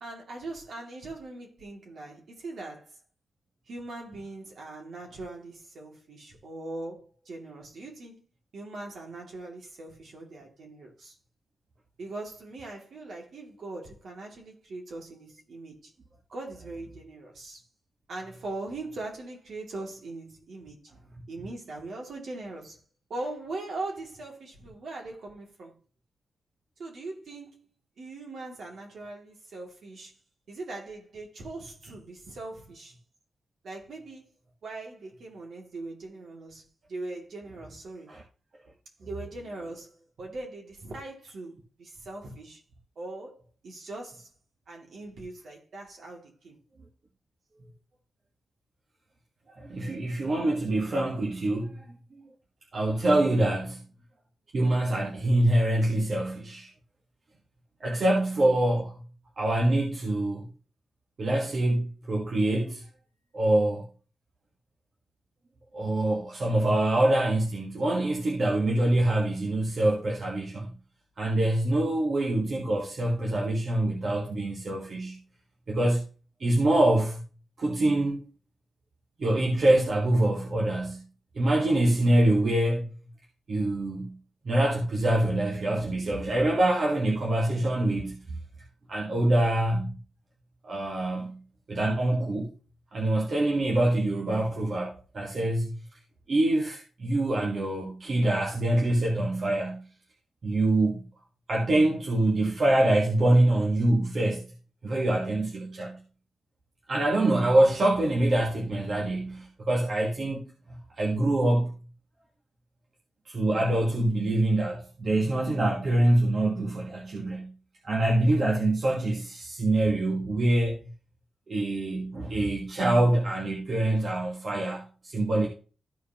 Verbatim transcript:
And I just and it just made me think like, is it that human beings are naturally selfish or generous? Do you think humans are naturally selfish or they are generous? Because to me, I feel like if God can actually create us in his image, God is very generous. And for him to actually create us in his image, it means that we're also generous. Well, where all these selfish people, where are they coming from? So do you think humans are naturally selfish? Is it that they, they chose to be selfish? Like maybe why they came on earth, they were generous. They were generous, sorry. They were generous, but then they decide to be selfish, or it's just an inbuilt, like that's how they came. If you, if you want me to be frank with you, I will tell you that humans are inherently selfish, except for our need to, will I say, procreate or or some of our other instincts. One instinct that we majorly have is, you know, self-preservation. And there's no way you think of self-preservation without being selfish, because it's more of putting your interest above of others. Imagine a scenario where you, in order to preserve your life, you have to be selfish. I remember having a conversation with an older, uh, with an uncle, and he was telling me about a Yoruba proverb that says, if you and your kid are accidentally set on fire, you attend to the fire that is burning on you first before you attend to your child. And I don't know, I was shocked when he made that statement that day, because I think I grew up to adulthood believing that there is nothing that parents will not do for their children. And I believe that in such a scenario where a a child and a parent are on fire, symbolic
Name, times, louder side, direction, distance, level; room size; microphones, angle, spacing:
voice 1, 0.0-2.9 3.7-8.2 8.5-11.2 12.0-15.9 16.3-17.6 18.1-20.9 21.3-22.8 23.1-25.8 26.8-27.7 28.0-30.1 30.5-33.0 33.6-34.2 34.6-38.1 39.0-42.6 43.0-44.3 44.7-46.6, right 2 dB, 65° right, 2.4 m, -40 dB
voice 2, 49.5-51.9 52.7-53.8 54.5-56.7 57.8-59.0 59.4-60.5 61.2-62.8 63.3-63.9 65.7-70.7 71.2-75.2 75.7-76.0 76.4-77.2 77.6-78.2 79.2-81.0 81.3-82.9 83.5-84.1 84.4-88.2 88.9-90.0 90.6-91.4 91.7-92.5 92.9-95.8 96.3-99.8 100.4-101.0 101.5-104.5 104.8-106.0 106.9-110.4 110.9-111.7 113.3-117.5 117.8-120.9 121.5-125.5, right 1 dB, 45° right, 1.4 m, -25 dB
13.5 x 4.7 x 2.9 m
wide cardioid pair, 110°, 0 cm